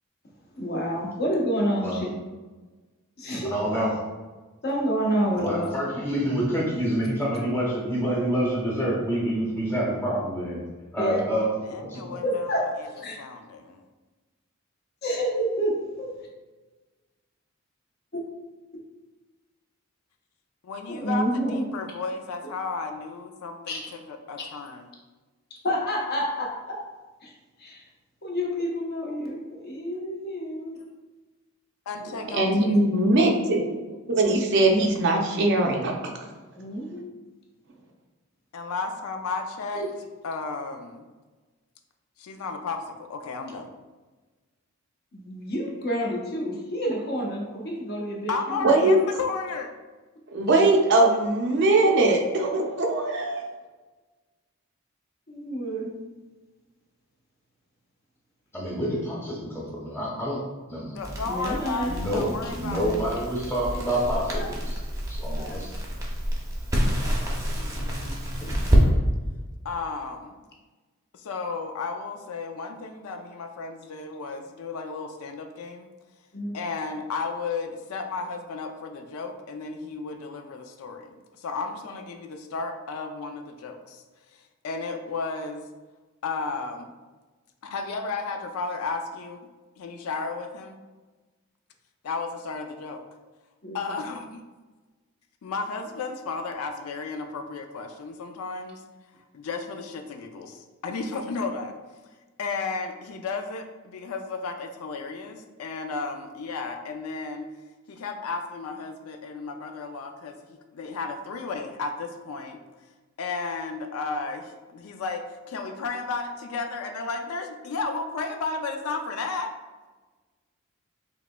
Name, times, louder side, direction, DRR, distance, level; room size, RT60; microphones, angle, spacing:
voice 1, 0.6-2.1 3.2-3.5 4.6-5.7 11.0-11.2 12.2-12.7 13.0-13.1 15.0-16.1 20.9-21.6 23.7-23.8 25.6-26.8 27.2-27.3 27.6-27.8 28.2-30.8 32.0-32.5 36.6-37.1 39.7-39.9 45.1-48.9 55.3-55.9 61.2-61.9 64.3-64.5 65.4-65.6 76.3-76.6 93.6-93.8, equal, 50° left, -1 dB, 0.8 m, -29 dB
voice 2, 3.4-3.9 5.4-10.6 10.9-11.5 11.9-12.2 58.5-60.4 60.7-61.0 61.8-64.8 65.1-65.8, equal, 10° left, -4 dB, 1.0 m, -27 dB
voice 3, 11.6-12.9 13.2-13.8 20.6-24.9 31.9-32.8 38.5-39.9 40.2-41.0 42.2-43.7 48.3-49.7 60.8-63.0 66.7-69.1 69.6-70.4 71.1-75.9 76.5-84.0 84.3-85.6 86.2-86.9 87.6-89.5 89.8-90.8 92.0-93.0 93.7-94.4 95.4-98.8 99.3-101.8 102.4-107.5 107.9-112.6 113.2-119.5, left 4 dB, 90° left, 6 dB, 0.4 m, -34 dB
voice 4, 32.3-33.6 34.1-36.1 48.6-49.0 50.3-53.5, right 2 dB, 55° right, 2 dB, 0.5 m, -21 dB
Crackle, 61.0-68.8, equal, 15° right, 0.6 m, -27 dB
4.9 x 3.1 x 2.2 m, 1.3 s
head